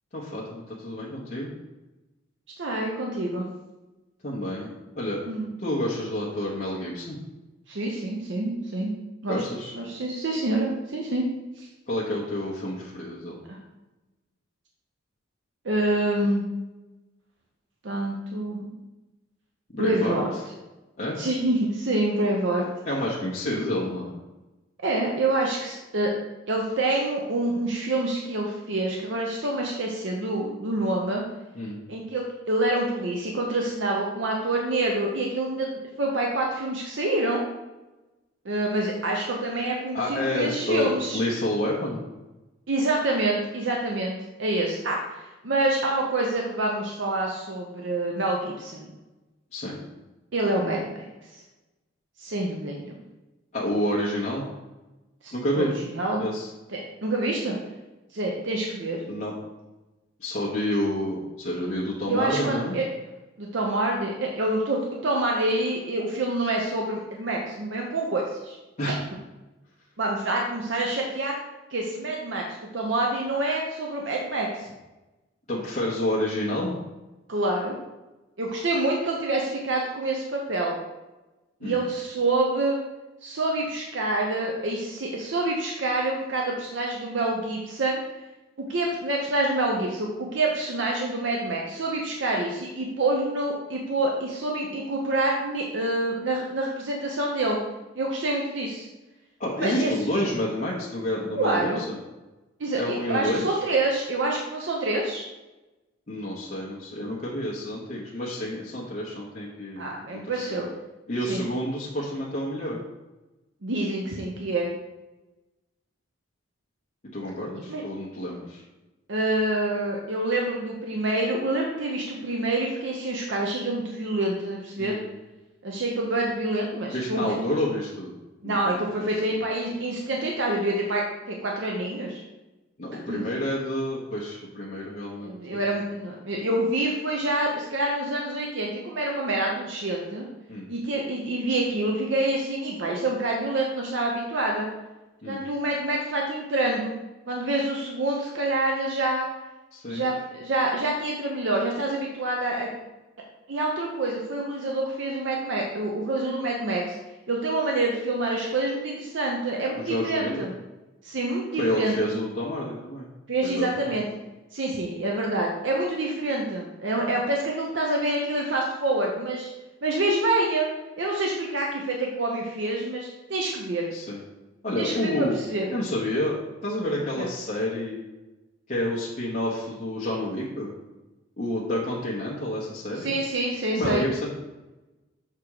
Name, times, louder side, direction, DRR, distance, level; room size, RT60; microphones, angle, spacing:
voice 1, 0.1-1.5 4.2-4.7 5.0-5.2 5.6-7.2 9.3-9.7 11.9-13.4 19.7-20.2 21.0-21.2 22.9-24.1 31.5-31.8 39.9-42.0 49.5-49.8 53.5-54.4 55.3-55.7 56.2-56.5 59.1-59.3 60.2-62.8 68.8-69.0 75.5-76.8 81.6-81.8 99.4-102.0 102.8-103.6 106.1-109.9 110.2-110.6 111.1-112.8 117.1-118.6 124.8-125.0 126.9-128.1 128.4-128.8 129.3-129.4 132.8-135.6 140.5-140.7 145.2-145.4 149.7-150.1 159.8-160.4 161.6-163.1 163.4-164.0 173.9-174.2 174.6-175.4 175.7-178.0 178.7-180.7 181.4-183.1 183.7-184.3, left 1 dB, 40° left, -6 dB, 1.0 m, -29 dB
voice 2, 2.6-3.5 5.3-5.5 7.7-8.9 9.2-9.4 9.8-11.3 11.6-11.7 13.5-13.6 15.6-16.4 17.8-18.7 19.8-20.3 21.2-22.7 24.8-26.1 26.5-31.2 31.9-37.4 38.4-41.2 42.7-48.9 50.3-51.0 52.2-53.0 55.2-55.7 56.0-56.2 56.7-57.6 58.1-59.0 62.1-62.8 63.4-68.6 70.0-71.4 71.7-74.7 77.3-77.8 78.4-80.8 81.6-82.8 83.2-88.0 88.6-97.6 98.0-98.9 99.6-100.2 101.3-101.8 102.6-105.2 109.8-110.7 111.3-111.4 113.6-114.7 117.7-117.8 119.1-125.0 125.6-127.5 128.4-132.2 132.9-133.2 135.2-140.3 140.7-144.7 145.3-147.0 147.3-149.2 149.9-152.7 153.5-157.0 157.3-160.5 161.0-162.1 163.3-164.1 164.5-169.5 169.8-170.7 171.0-173.9 174.8-175.7 177.2-177.3 182.9-184.0, right 2 dB, 70° right, 0 dB, 0.8 m, -27 dB
6.7 x 3.6 x 4.7 m, 1.1 s
head